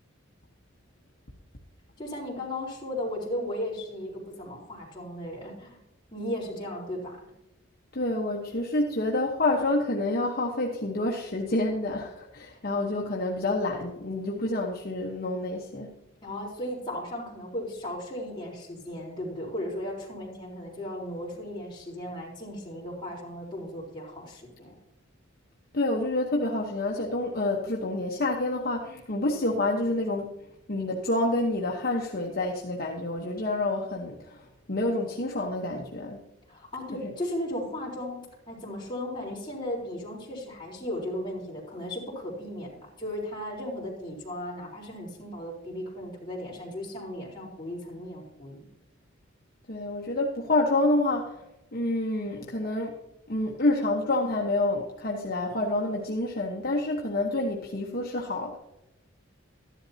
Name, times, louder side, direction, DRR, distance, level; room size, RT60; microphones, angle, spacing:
voice 1, 2.0-5.8 6.1-7.2 16.2-24.7 36.5-48.7, left 1 dB, 25° left, -5 dB, 4.0 m, -36 dB
voice 2, 7.9-15.9 25.7-30.4 30.7-36.3 37.0-37.1 49.7-51.4 51.7-52.9 53.3-58.6, left 2 dB, 45° left, -1 dB, 1.2 m, -28 dB
13.5 x 11.5 x 2.8 m, 0.94 s
head